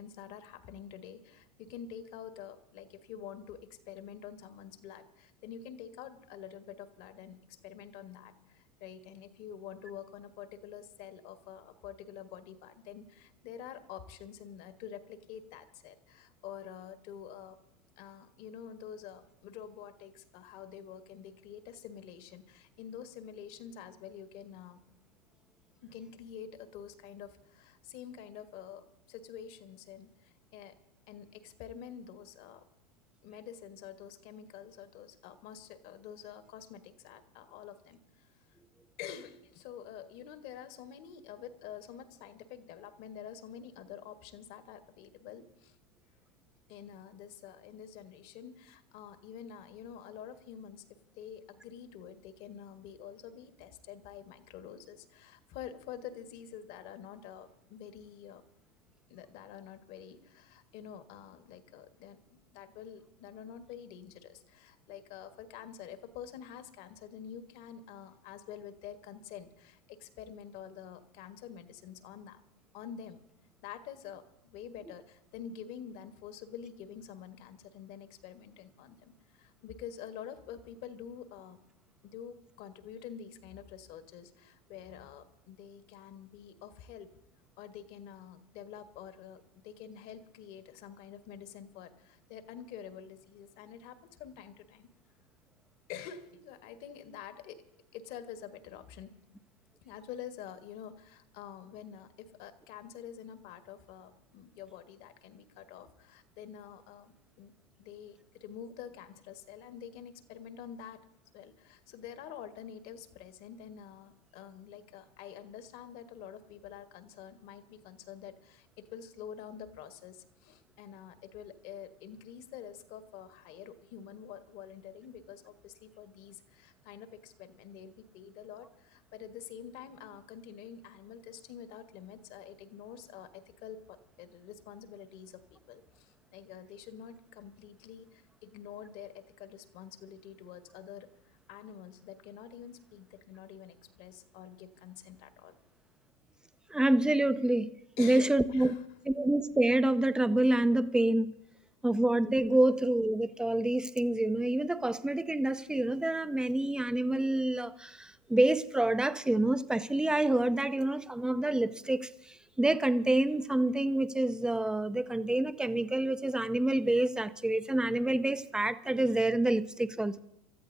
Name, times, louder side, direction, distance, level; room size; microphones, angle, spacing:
voice 1, 0.0-17.6 18.0-24.8 25.8-30.8 31.1-32.6 33.2-38.3 39.0-45.8 46.7-58.4 59.1-72.4 72.7-73.2 73.6-81.6 82.0-87.2 87.6-94.9 95.9-97.6 97.9-99.1 99.8-107.5 107.8-111.0 111.3-145.6 148.0-148.8, left 9 dB, 50° left, 1.5 m, -47 dB
voice 2, 146.7-147.7 148.0-148.7 149.1-151.3 151.8-170.2, right 1 dB, 5° right, 0.6 m, -27 dB
28.5 x 14.0 x 2.7 m
hypercardioid pair, 95°, 20 cm